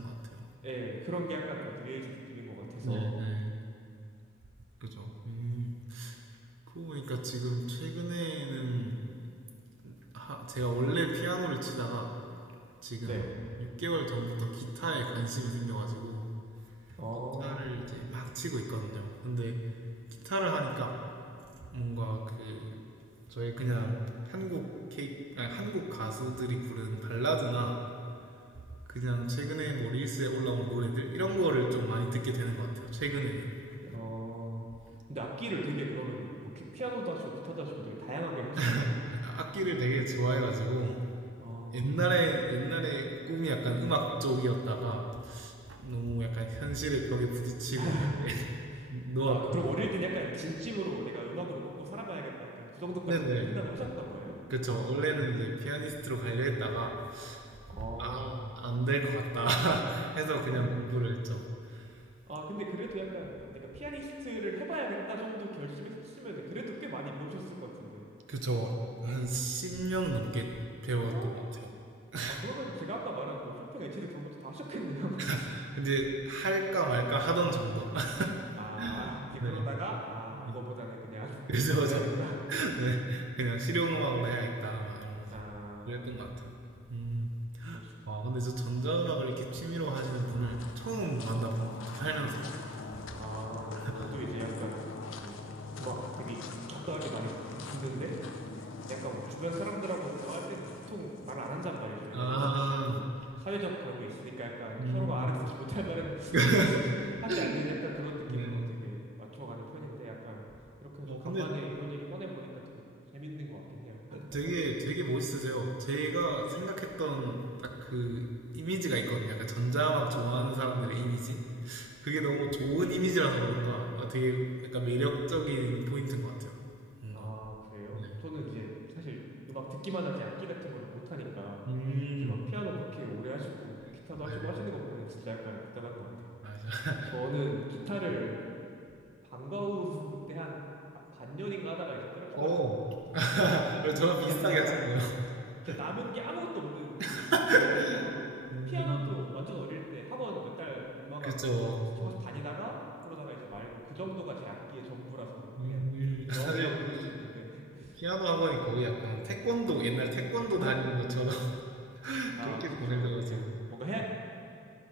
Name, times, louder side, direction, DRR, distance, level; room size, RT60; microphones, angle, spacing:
voice 1, 0.0-0.5 2.8-3.5 4.8-6.2 6.7-8.9 9.8-12.1 12.8-13.2 13.6-16.2 17.4-19.6 20.2-20.9 21.7-22.7 23.3-24.0 24.3-27.8 28.9-33.5 38.6-41.1 41.7-48.4 48.9-49.6 53.0-53.5 54.5-57.4 57.8-61.9 68.3-68.7 69.0-70.5 70.8-71.7 72.1-72.4 75.2-78.3 78.8-79.1 79.4-79.6 80.4-80.6 81.5-82.0 82.5-85.4 85.9-86.5 86.9-87.3 87.6-87.8 88.1-92.4 93.8-94.1 102.1-103.0 104.8-105.3 106.3-106.8 107.3-107.5 108.3-108.7 111.0-111.5 114.1-118.3 118.5-126.6 127.0-127.3 127.9-128.1 131.7-132.4 134.3-134.5 136.4-137.2 142.3-142.7 143.1-145.1 145.7-145.8 147.0-148.0 148.5-149.1 151.2-152.1 155.6-156.7 157.8-161.5 162.0-163.7, right 2 dB, 75° right, 3 dB, 0.6 m, -32 dB
voice 2, 0.6-3.2 13.0-13.4 17.0-17.7 33.8-34.7 35.1-39.1 41.4-42.1 47.7-48.2 48.8-48.9 49.3-53.2 53.5-54.4 54.7-55.2 57.7-58.5 60.5-60.7 62.3-68.1 71.0-71.5 72.3-75.5 78.6-81.4 81.7-82.4 85.3-86.1 87.7-88.3 93.1-94.9 95.2-95.5 95.8-98.2 98.5-102.6 102.9-103.1 103.4-106.3 107.2-110.5 110.8-112.6 113.1-114.2 122.0-122.8 127.1-129.2 129.5-131.6 132.2-133.8 134.1-136.1 136.5-136.8 137.1-138.4 139.2-140.6 141.1-142.7 144.3-144.7 145.6-147.3 147.7-148.3 148.7-151.4 152.0-152.8 153.0-155.8 156.3-158.0 160.6-160.7 162.4-162.6 162.9-164.1, right 1 dB, 35° right, 0 dB, 0.9 m, -38 dB
sound 1, 89.2-102.5, left 3 dB, 85° left, 0.5 m, -44 dB
10.5 x 5.8 x 4.8 m, 2.5 s
head